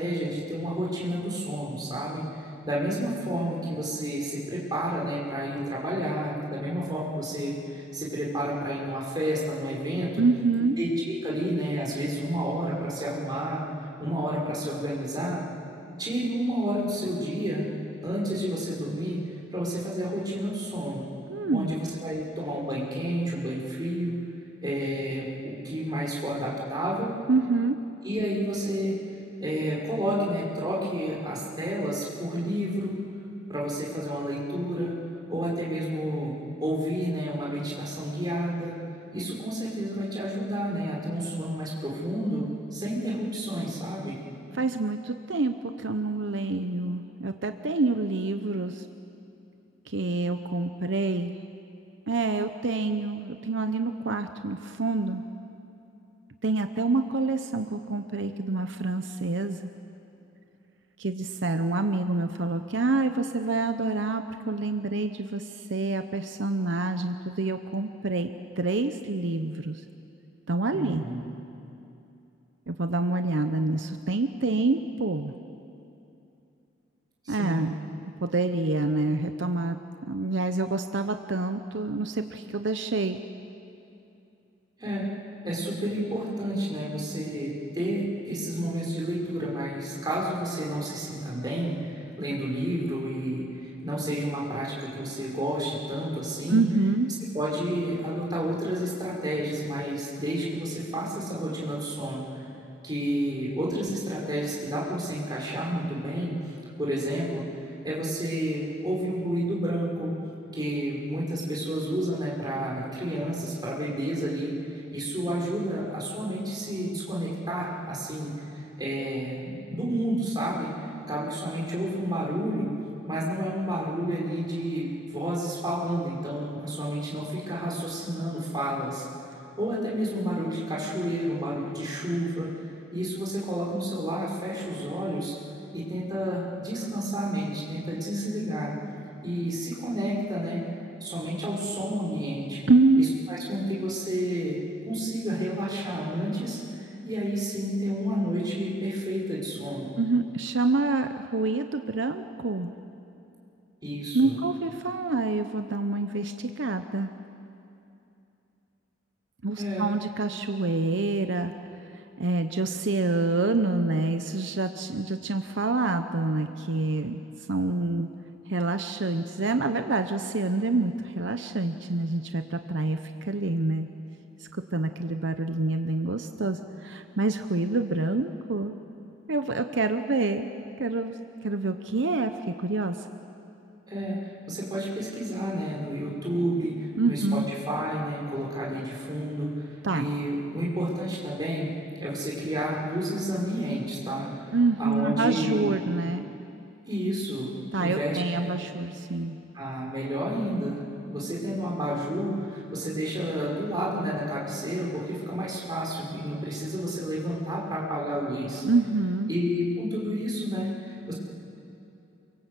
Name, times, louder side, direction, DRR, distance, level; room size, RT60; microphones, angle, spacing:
voice 1, 0.0-2.2 2.6-10.2 10.8-13.6 14.0-15.4 16.0-17.7 18.0-19.2 19.5-21.1 21.5-24.1 24.6-27.1 28.0-29.0 29.4-33.0 33.5-34.9 35.3-38.7 39.1-44.1 70.7-71.2 77.3-77.6 84.8-85.1 85.4-96.6 97.3-102.3 102.8-106.5 106.8-107.4 107.8-110.1 110.5-120.7 121.1-122.7 123.1-129.1 129.6-132.5 132.9-135.3 135.7-138.7 139.2-140.6 141.0-142.6 143.0-144.6 144.9-146.6 147.0-149.9 153.8-154.3 159.6-159.8 183.9-184.2 184.5-187.4 187.7-191.7 192.0-195.8 196.9-198.5 199.5-200.8 201.1-208.6 209.3-211.1, equal, 20° right, -3 dB, 5.3 m, -30 dB
voice 2, 10.2-10.8 21.3-21.7 27.3-27.8 44.5-48.9 49.9-51.3 52.1-55.2 56.4-59.6 61.0-69.8 70.5-71.1 72.7-75.3 77.3-77.7 78.2-79.8 80.0-83.2 96.5-97.1 142.7-143.1 150.0-152.7 154.1-157.1 159.4-161.5 161.9-167.2 167.5-168.1 168.5-173.9 174.4-178.8 179.3-183.1 187.0-187.5 189.8-190.1 194.5-196.3 197.7-199.4 208.6-209.3, right 3 dB, 70° right, 8 dB, 0.8 m, -27 dB
28.0 x 24.0 x 8.3 m, 2.7 s
head